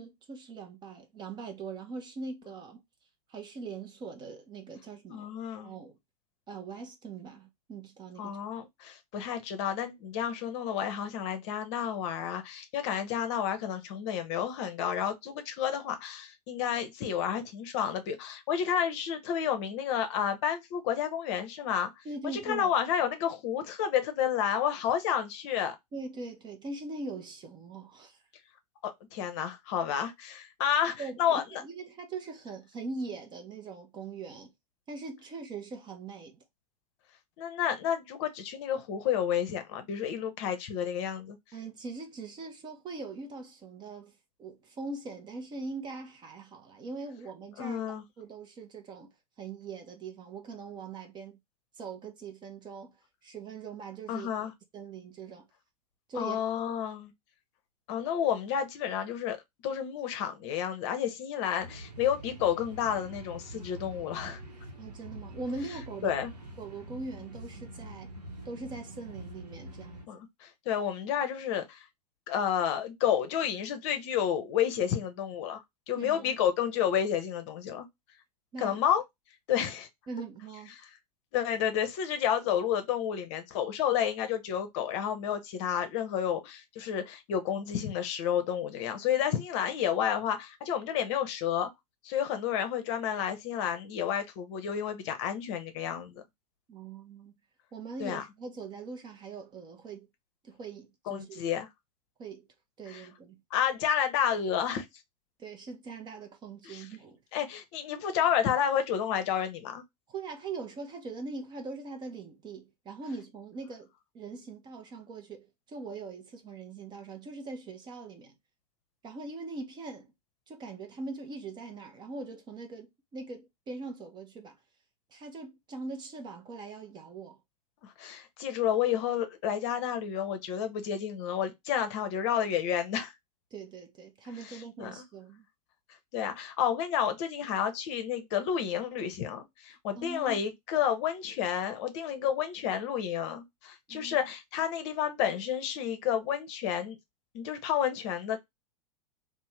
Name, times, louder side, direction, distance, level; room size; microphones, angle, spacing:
voice 1, 0.0-2.8 3.3-5.3 5.6-6.0 6.5-8.4 22.0-22.7 25.9-28.2 31.0-34.5 34.9-36.4 41.5-44.1 44.4-47.8 48.2-49.1 49.4-51.4 51.8-52.9 53.2-54.3 54.7-55.5 56.1-56.4 64.8-66.2 66.6-68.1 68.4-70.2 75.9-76.3 78.5-78.8 80.1-80.8 96.7-97.3 97.7-100.1 100.4-101.4 102.2-102.5 102.8-103.4 105.4-107.2 110.1-113.9 114.1-118.3 119.0-120.1 120.5-124.6 125.1-127.4 133.5-135.4 139.9-140.4 143.9-144.2, right 3 dB, 20° right, 0.5 m, -41 dB
voice 2, 5.1-5.7 8.2-21.9 22.2-25.8 28.8-31.6 37.4-41.4 47.6-48.0 54.1-54.5 56.2-57.1 57.9-59.4 59.6-64.4 66.0-66.3 70.1-71.8 72.3-77.9 78.6-79.0 79.5-79.9 80.8-80.9 81.3-91.7 92.0-96.2 98.0-98.2 101.1-101.7 102.9-103.0 103.5-104.8 106.6-106.9 107.3-109.8 127.8-133.1 134.5-135.0 136.1-147.0 147.3-148.4, left 9 dB, 45° left, 0.7 m, -30 dB
sound 1, 61.6-70.1, right 1 dB, 80° right, 0.7 m, -45 dB
2.6 x 2.1 x 3.0 m
figure-of-eight pair, 95°, 21 cm